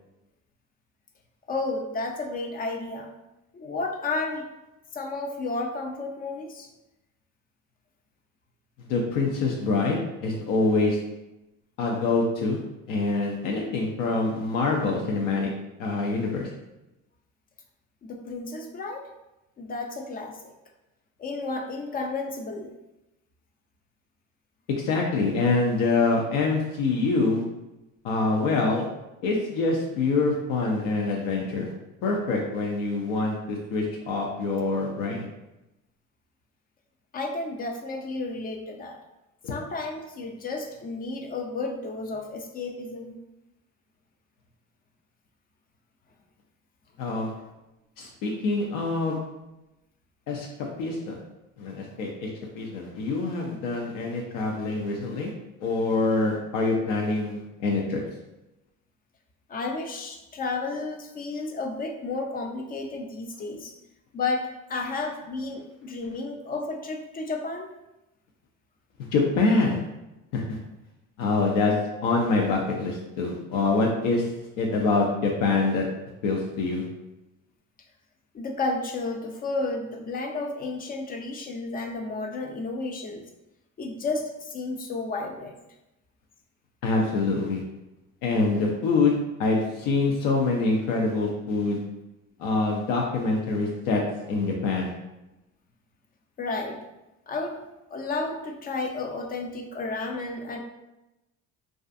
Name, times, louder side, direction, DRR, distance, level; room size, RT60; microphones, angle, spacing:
voice 1, 1.5-3.1 3.5-4.4 4.9-6.7 18.0-19.1 19.6-20.5 21.2-22.8 37.1-39.0 39.5-43.2 59.5-63.7 64.1-67.7 78.3-83.2 83.8-85.5 96.4-96.8 97.3-97.6 97.9-100.6, left 3 dB, 30° left, 3 dB, 0.3 m, -32 dB
voice 2, 8.9-11.0 11.8-12.6 12.9-15.5 15.8-16.5 24.8-27.4 28.0-28.9 29.2-31.7 32.0-35.2 39.4-39.5 47.0-47.3 48.0-49.2 50.3-51.2 51.6-52.3 52.5-55.3 55.6-58.0 69.0-69.8 70.3-70.6 71.2-71.7 72.0-74.2 74.6-75.9 76.2-76.8 86.8-87.6 88.2-91.8 92.4-94.9, left 3 dB, 80° left, -1 dB, 0.5 m, -25 dB
2.4 x 2.4 x 2.5 m, 0.97 s
cardioid pair, 105°, 32 cm